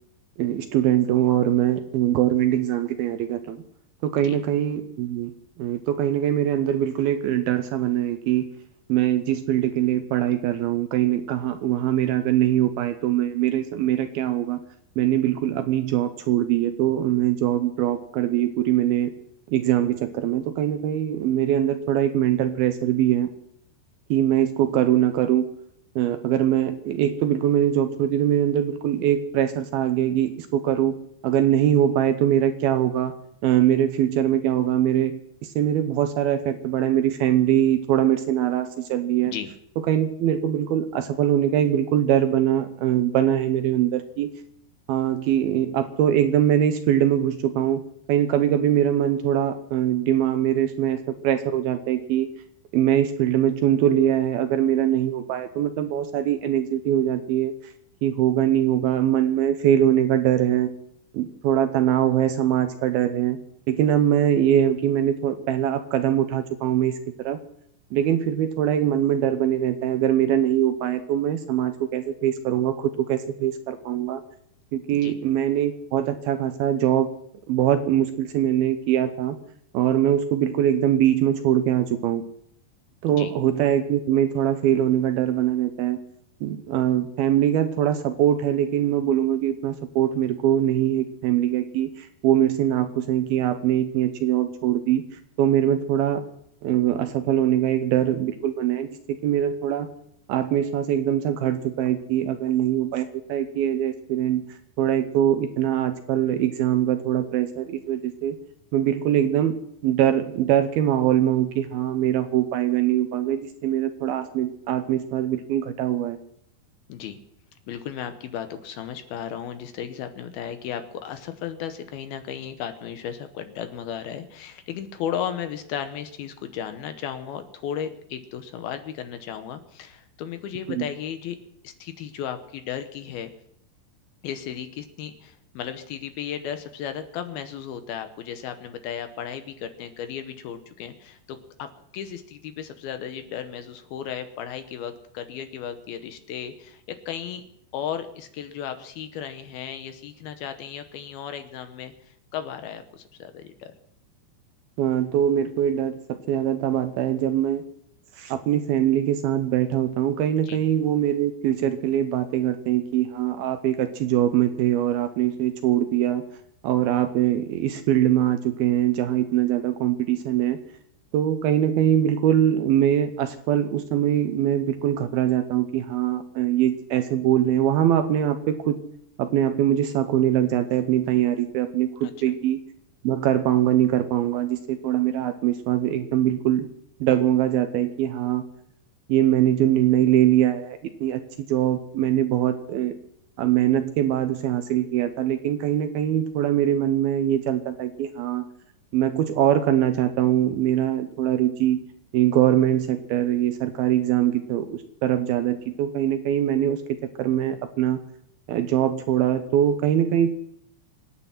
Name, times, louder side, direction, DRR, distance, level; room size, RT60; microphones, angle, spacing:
voice 1, 0.4-3.6 4.0-8.5 8.9-14.6 15.0-19.1 19.5-23.3 24.1-25.5 26.0-30.9 31.2-33.1 33.4-39.3 39.9-44.3 44.9-47.8 48.1-52.3 52.7-57.5 58.0-60.7 61.1-63.4 63.7-67.4 67.9-74.2 74.7-77.1 77.5-79.4 79.7-82.2 83.0-86.0 86.4-95.0 95.4-96.2 96.6-99.9 100.3-104.4 104.8-108.4 108.7-116.2 130.7-130.9 154.8-157.6 158.2-166.2 166.6-170.6 171.1-178.8 179.2-182.6 183.0-186.7 187.0-188.4 189.1-191.2 191.5-192.9 193.4-198.5 198.9-201.8 202.1-206.8 207.2-208.0 208.5-210.3, right 11 dB, 80° right, 9 dB, 2.4 m, -22 dB
voice 2, 117.7-131.4 131.6-133.3 134.2-141.7 141.9-147.4 147.7-153.7 160.4-160.6 182.0-182.3, left 9 dB, 70° left, 9 dB, 2.6 m, -35 dB
25.5 x 9.8 x 5.9 m, 0.71 s
omnidirectional pair, 4.9 m